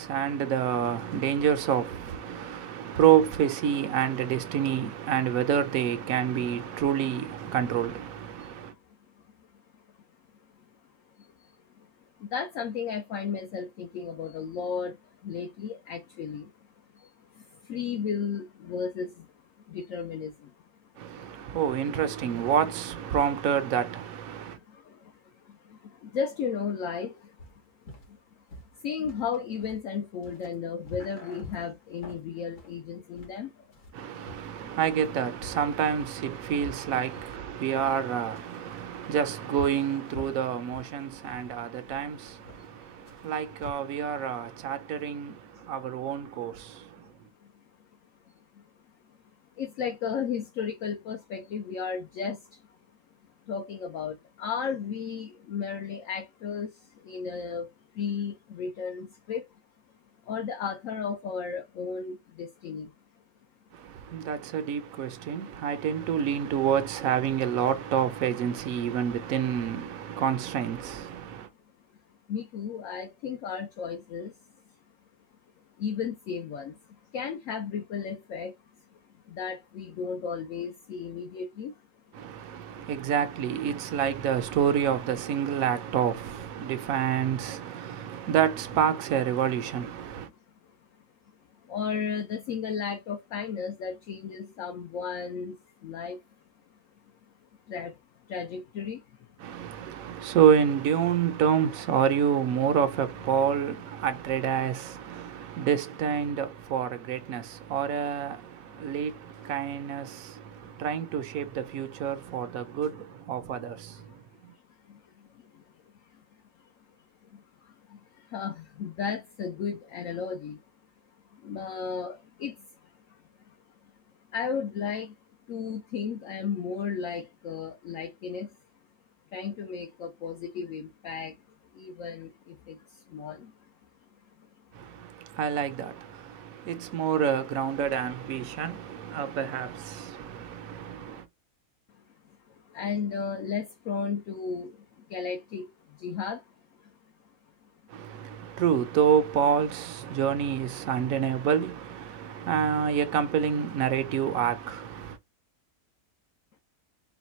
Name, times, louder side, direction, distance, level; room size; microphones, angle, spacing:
voice 1, 0.0-8.7 21.0-24.6 33.9-47.1 63.7-71.5 82.1-90.3 99.4-114.5 134.7-141.3 147.9-155.2, right 8 dB, 70° right, 1.1 m, -28 dB
voice 2, 11.2-11.9 12.2-16.5 16.9-19.3 19.7-20.5 24.5-27.4 28.1-28.2 28.7-33.7 34.2-34.3 42.6-42.7 43.2-43.3 45.5-45.7 47.4-47.5 48.5-48.6 49.6-52.6 53.5-59.4 60.3-62.9 72.3-74.3 75.8-78.5 78.9-79.0 79.3-81.8 87.8-88.2 91.6-96.2 97.7-98.0 98.3-99.3 105.4-105.5 108.8-108.9 110.6-110.8 114.5-114.6 114.9-115.6 116.1-116.2 117.3-120.6 121.3-122.7 123.1-123.2 123.5-123.6 124.3-125.1 125.5-128.6 129.3-131.4 131.7-133.7 142.3-146.4 146.8-146.9, left 6 dB, 65° left, 0.9 m, -35 dB
sound 1, 27.4-43.7, left 2 dB, 85° left, 2.2 m, -46 dB
4.0 x 2.3 x 4.2 m
omnidirectional pair, 1.6 m